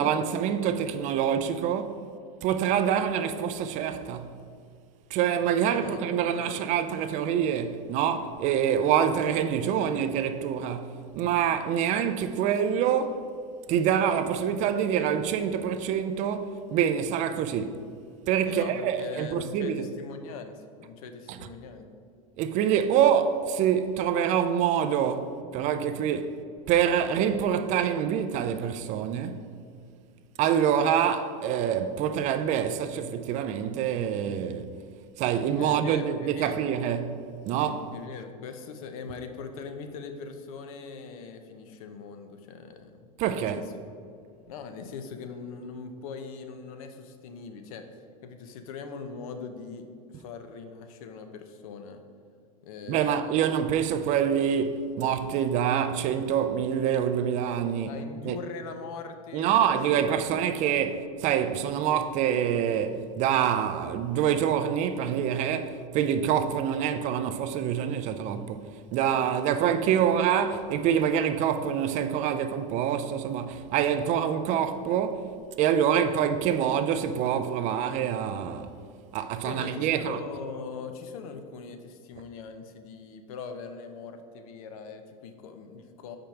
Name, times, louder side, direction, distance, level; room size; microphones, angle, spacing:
voice 1, 0.0-2.0 2.4-4.4 5.1-13.3 13.7-17.8 18.3-19.9 22.4-26.4 26.7-29.4 30.4-34.7 35.2-37.9 43.2-43.6 52.9-58.4 59.3-78.7 79.1-80.2, right 8 dB, 40° right, 0.4 m, -26 dB
voice 2, 5.7-6.0 6.3-6.7 9.2-9.4 9.8-9.9 18.4-21.9 35.5-36.6 37.9-43.0 43.5-43.7 44.5-52.0 52.6-53.5 57.9-59.9 79.4-86.2, left 5 dB, 70° left, 0.7 m, -41 dB
5.2 x 4.4 x 5.7 m
supercardioid pair, 130°, 19 cm